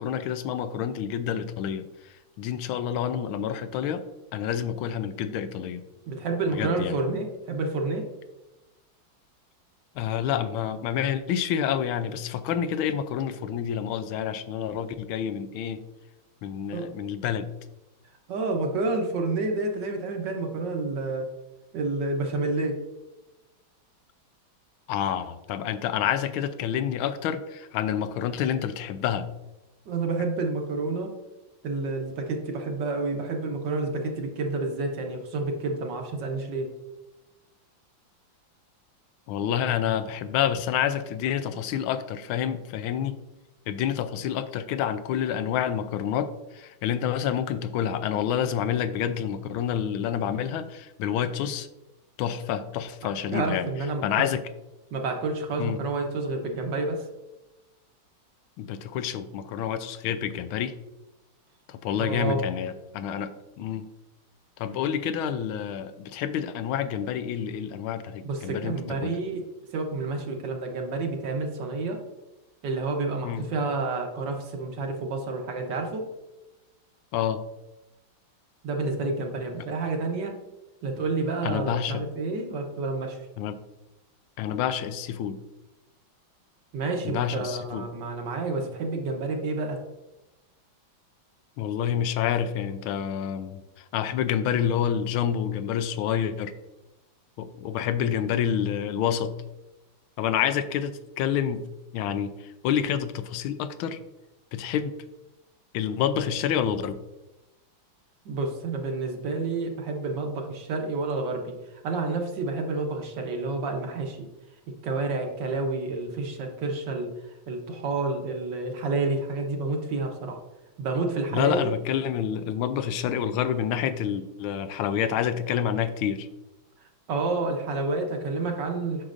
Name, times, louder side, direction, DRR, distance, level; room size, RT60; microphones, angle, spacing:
voice 1, 0.0-1.8 2.4-4.0 4.3-5.8 6.5-7.0 10.0-15.8 16.4-17.5 24.9-29.3 39.3-43.2 43.7-51.7 52.2-53.7 54.0-54.4 55.6-55.8 58.6-60.7 61.7-63.3 63.6-63.9 64.6-68.8 69.0-69.2 73.2-73.4 77.1-77.4 81.4-82.0 83.4-83.6 84.4-85.4 87.0-87.9 91.6-96.5 97.4-99.3 100.2-101.6 101.9-104.0 104.5-104.9 105.7-106.9 121.3-126.3, left 9 dB, 85° left, 10 dB, 1.4 m, -28 dB
voice 2, 6.1-8.1 16.7-16.9 18.3-21.3 21.7-22.8 29.9-31.1 31.6-36.7 53.0-54.0 54.9-57.1 62.0-62.4 68.2-69.4 69.7-72.0 72.6-76.1 78.6-80.3 80.8-83.2 86.7-89.8 108.2-111.5 111.8-114.3 114.8-117.1 117.5-120.4 120.8-121.7 127.1-129.0, right 3 dB, 65° right, 3 dB, 1.6 m, -29 dB
8.6 x 6.4 x 2.5 m, 1.0 s
omnidirectional pair, 2.2 m